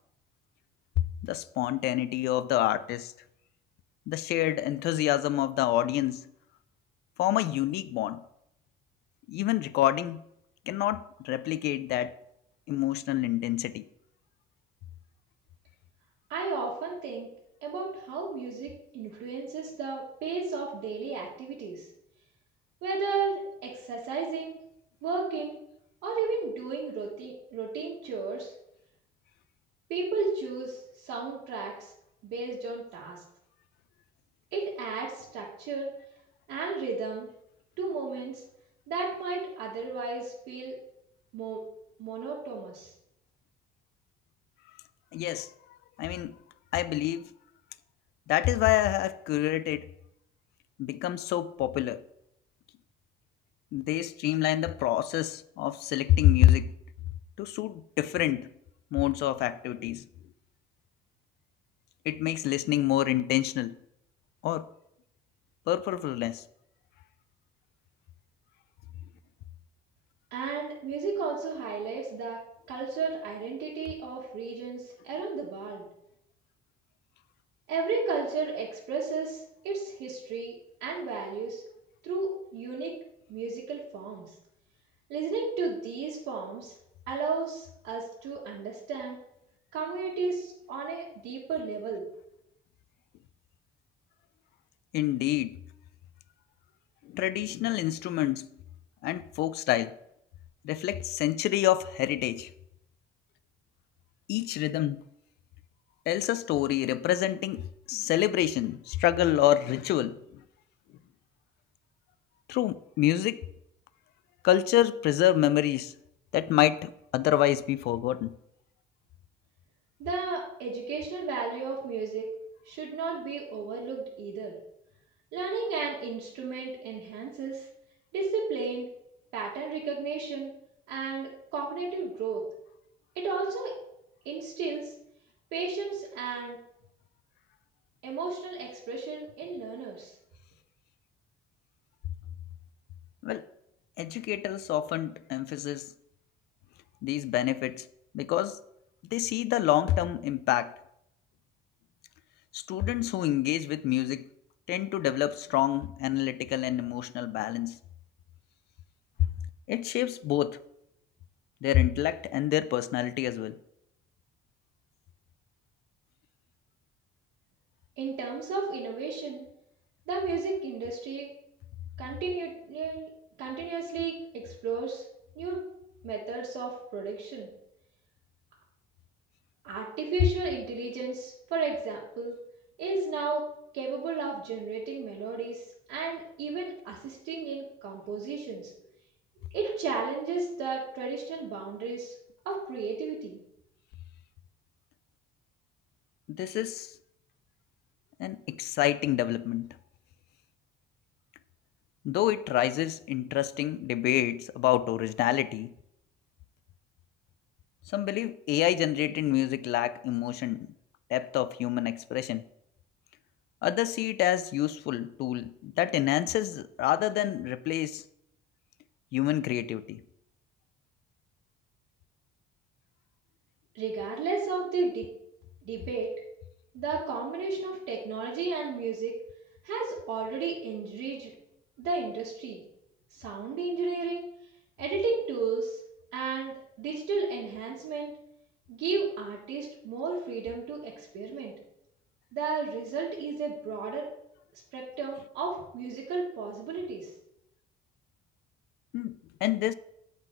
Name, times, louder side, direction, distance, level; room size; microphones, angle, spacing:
voice 1, 1.2-3.1 4.1-6.2 7.2-8.2 9.3-10.2 10.7-12.2 12.7-13.9 45.1-45.5 46.0-46.4 46.7-47.3 48.3-49.9 50.8-52.0 53.7-56.7 57.4-58.5 58.9-60.0 62.1-63.8 64.4-64.7 65.7-66.4 94.9-95.6 97.1-98.5 99.0-99.9 100.6-102.5 104.3-105.0 106.1-107.6 107.9-110.2 112.5-113.4 114.4-115.9 116.3-118.3 143.2-143.5 144.0-145.9 147.0-147.9 148.1-148.6 149.1-150.7 152.5-154.3 154.7-157.8 159.7-160.6 161.6-163.6 196.3-196.9 198.2-199.8 202.0-205.7 207.9-210.7 211.1-212.4 213.6-218.0 219.1-220.0 248.9-249.7, left 14 dB, 75° left, 0.4 m, -27 dB
voice 2, 16.3-17.3 17.6-21.9 22.8-24.6 25.0-25.6 26.0-28.5 29.9-31.9 32.2-33.2 34.5-35.9 36.5-37.3 37.8-38.4 38.9-40.7 41.3-41.6 42.0-42.9 70.3-72.4 72.7-75.8 77.7-80.5 80.8-81.6 82.0-83.0 83.3-84.3 85.1-86.7 87.1-89.2 89.7-92.1 120.0-122.3 122.6-124.6 125.3-127.7 128.1-128.9 129.3-130.5 130.9-132.4 133.1-133.7 134.2-134.9 135.5-136.6 138.0-140.1 168.0-169.4 170.1-171.3 172.0-173.1 173.4-175.0 175.3-175.6 176.0-177.5 179.6-182.4 182.8-183.5 183.7-188.7 189.5-192.1 192.4-193.4 223.7-225.1 225.6-226.1 226.7-229.1 229.6-231.3 231.8-232.6 233.1-234.3 234.8-235.8 236.1-238.1 238.7-241.5 242.3-244.1 244.7-247.1, right 4 dB, 85° right, 1.5 m, -33 dB
9.6 x 4.0 x 4.5 m
cardioid pair, 110°, 17 cm